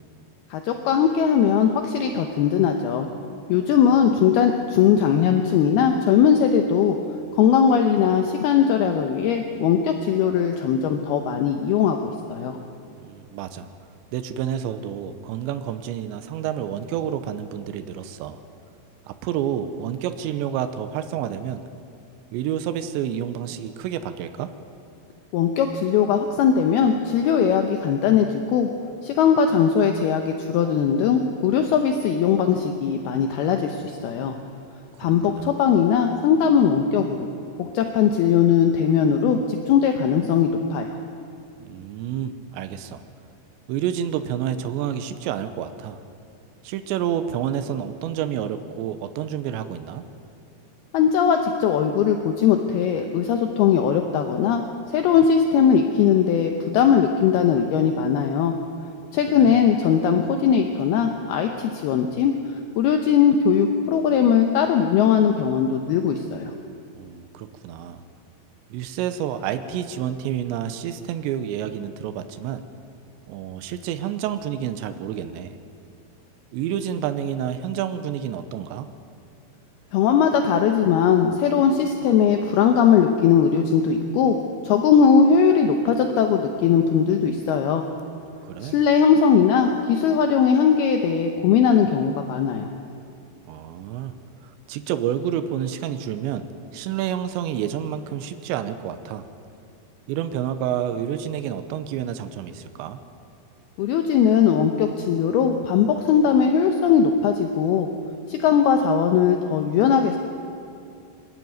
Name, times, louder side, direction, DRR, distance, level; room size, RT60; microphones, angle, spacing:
voice 1, 0.5-3.1 3.5-7.0 7.3-12.6 25.3-28.7 29.0-34.4 35.0-37.3 37.6-41.0 50.9-58.6 59.1-62.3 62.8-66.5 79.9-84.4 84.6-87.9 88.6-92.7 103.8-107.9 108.3-110.2, left 7 dB, 75° left, 5 dB, 2.5 m, -19 dB
voice 2, 13.0-13.7 14.1-18.4 19.1-21.6 22.3-24.5 35.0-35.6 41.6-43.0 43.7-46.0 46.6-50.0 59.3-59.6 67.0-68.0 68.7-72.6 73.3-75.5 76.5-78.9 88.3-88.8 93.5-94.1 94.4-96.5 96.7-99.3 100.1-103.0, right 10 dB, 85° right, 9 dB, 3.0 m, -29 dB
23.5 x 13.0 x 9.3 m, 2.5 s
omnidirectional pair, 5.1 m